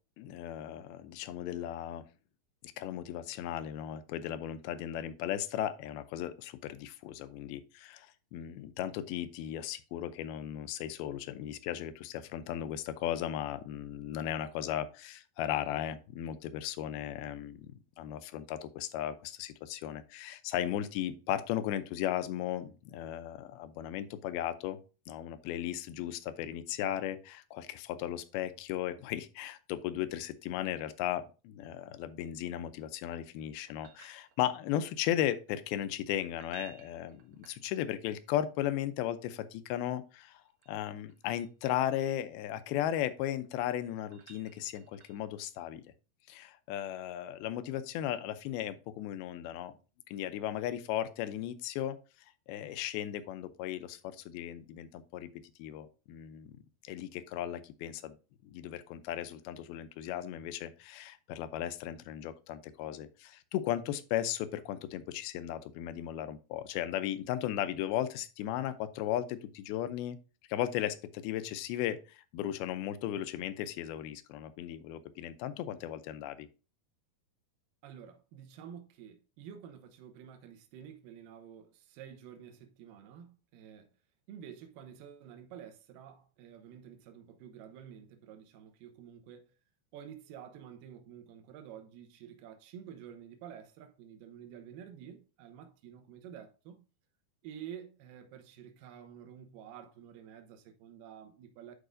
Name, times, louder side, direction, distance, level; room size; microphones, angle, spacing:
voice 1, 0.2-2.0 2.8-24.8 25.1-45.8 46.3-49.7 50.1-52.0 52.5-55.3 55.6-56.5 56.8-58.2 58.5-70.2 70.5-76.5, left 11 dB, 85° left, 2.6 m, -36 dB
sound 1, 33.5-34.8 36.2-38.1 40.2-41.9 43.3-45.4 48.1-48.2, right 9 dB, 55° right, 1.8 m, -57 dB
voice 2, 77.8-83.9 84.3-89.5 89.9-96.9 97.4-101.7, right 9 dB, 70° right, 2.5 m, -50 dB
11.5 x 4.8 x 2.5 m
omnidirectional pair, 4.3 m